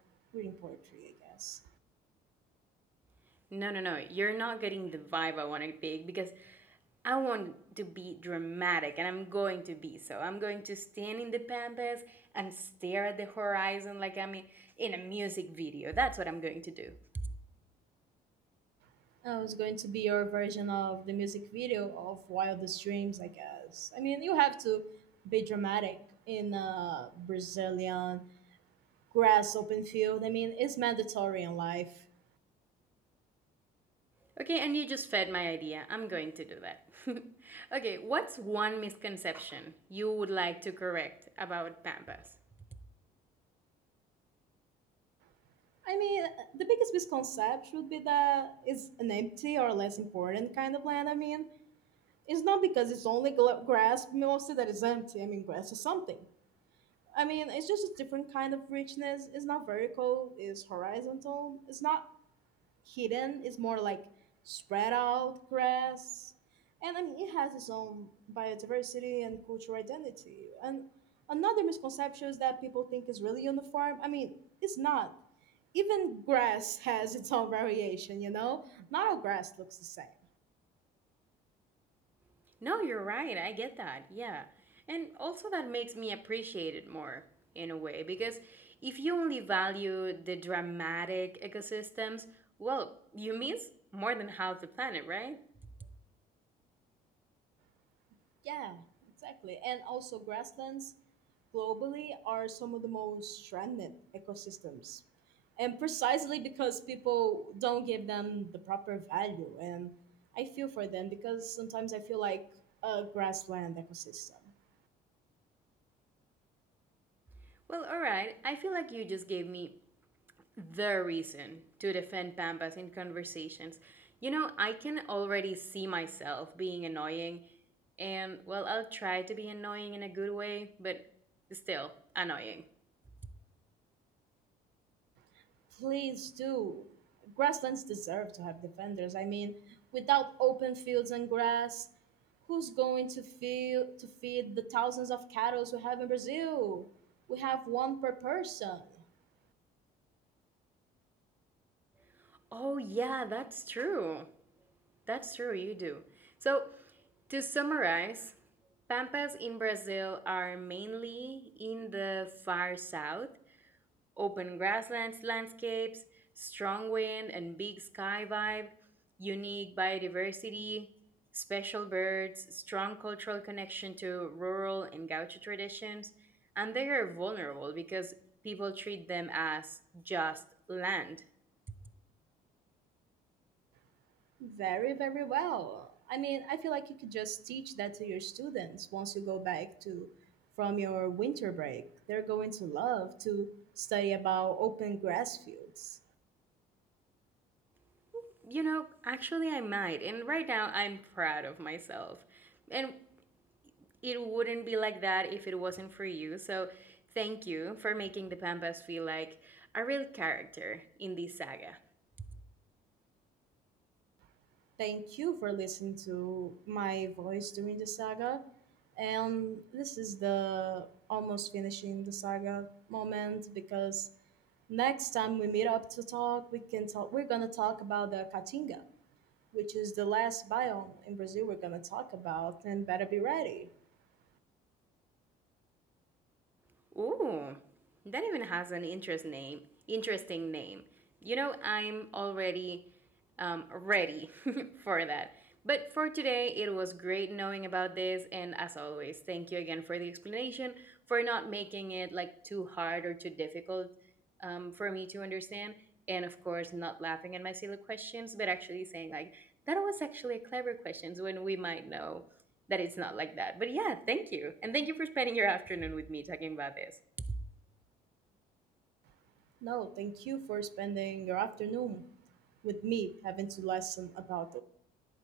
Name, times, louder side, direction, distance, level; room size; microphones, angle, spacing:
voice 1, 0.3-1.6 19.2-24.8 25.2-26.0 26.3-28.2 29.1-32.0 45.8-51.5 52.3-56.2 57.1-62.0 62.9-64.0 64.5-66.3 66.8-68.1 68.4-70.8 71.3-74.3 74.6-75.1 75.7-79.5 79.8-80.1 98.4-98.8 99.2-100.9 101.5-103.9 104.3-105.0 105.6-109.9 110.3-112.4 112.8-114.4 135.8-136.9 137.2-141.9 142.5-146.8 147.3-149.0 184.4-190.1 190.6-193.5 193.8-196.0 214.8-218.4 219.0-224.1 224.7-228.8 229.5-233.7 269.6-272.0 272.6-274.6, right 11 dB, 80° right, 0.5 m, -34 dB
voice 2, 3.5-6.8 7.0-17.0 34.4-42.3 82.6-84.5 84.9-87.2 87.6-92.2 92.6-93.7 93.9-95.4 117.7-119.7 120.6-127.4 128.0-131.0 131.5-132.6 152.5-154.3 155.1-156.9 157.3-158.3 158.9-163.3 164.2-166.0 166.4-168.7 169.2-170.9 171.3-176.1 176.6-178.1 178.4-180.4 180.7-181.2 198.1-203.0 204.0-211.8 212.2-212.3 236.9-237.6 238.0-239.6 239.9-240.8 241.2-242.8 243.4-253.9 254.4-255.8 256.1-262.2 262.7-266.9 267.3-267.4, right 4 dB, 10° right, 0.4 m, -36 dB
10.5 x 3.9 x 4.5 m
cardioid pair, 110°, 17 cm